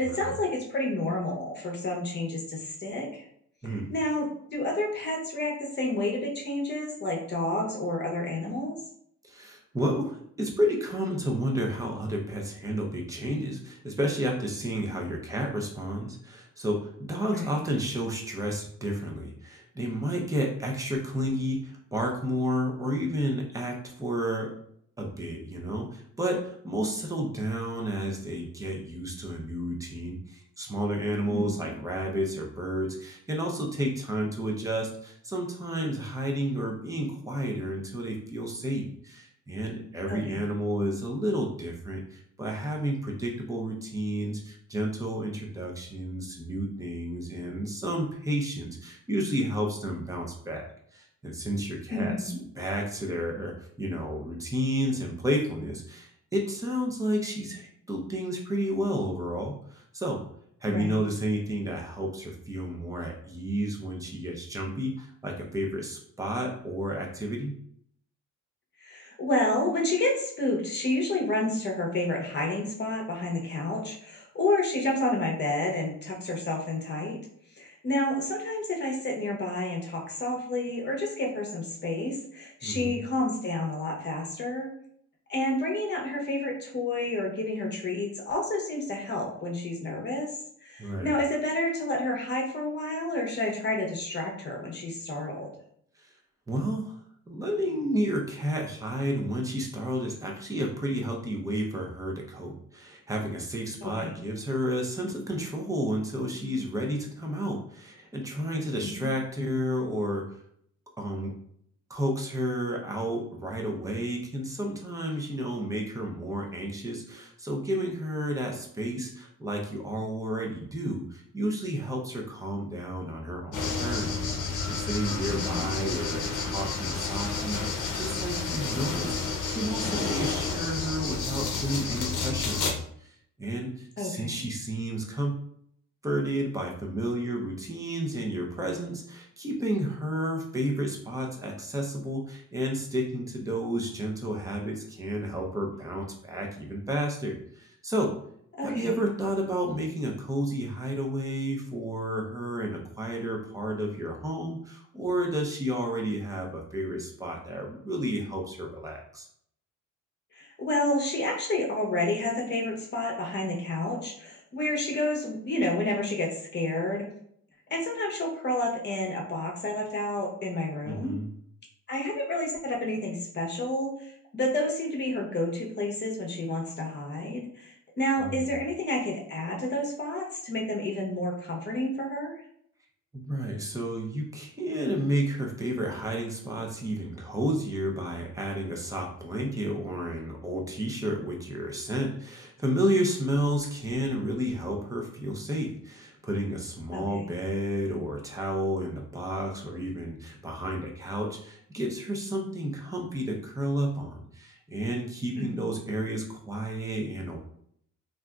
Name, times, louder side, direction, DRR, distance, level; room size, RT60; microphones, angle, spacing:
voice 1, 0.0-3.2 3.6-8.8 17.2-17.5 31.3-31.7 40.1-40.5 51.9-52.4 60.7-61.0 68.8-77.2 77.6-84.7 85.3-90.3 90.6-95.5 103.8-104.2 108.8-109.1 125.2-125.7 134.0-134.4 148.6-148.9 160.3-167.1 167.7-171.1 171.9-182.4 196.9-197.3 205.4-205.7, left 1 dB, 35° left, 0 dB, 0.8 m, -30 dB
voice 2, 9.2-24.5 25.0-50.7 50.9-60.2 60.6-67.5 82.6-82.9 90.8-91.1 96.0-96.1 96.5-97.0 97.3-110.4 111.0-111.3 111.9-124.1 124.4-133.1 133.4-135.4 136.0-148.1 148.6-159.3 170.8-171.3 178.2-178.5 183.1-207.4, equal, 10° right, 0 dB, 0.6 m, -31 dB
sound 1, 123.5-132.7, left 4 dB, 90° left, 0.6 m, -30 dB
3.3 x 2.5 x 2.3 m, 0.65 s
cardioid pair, 120°, 30 cm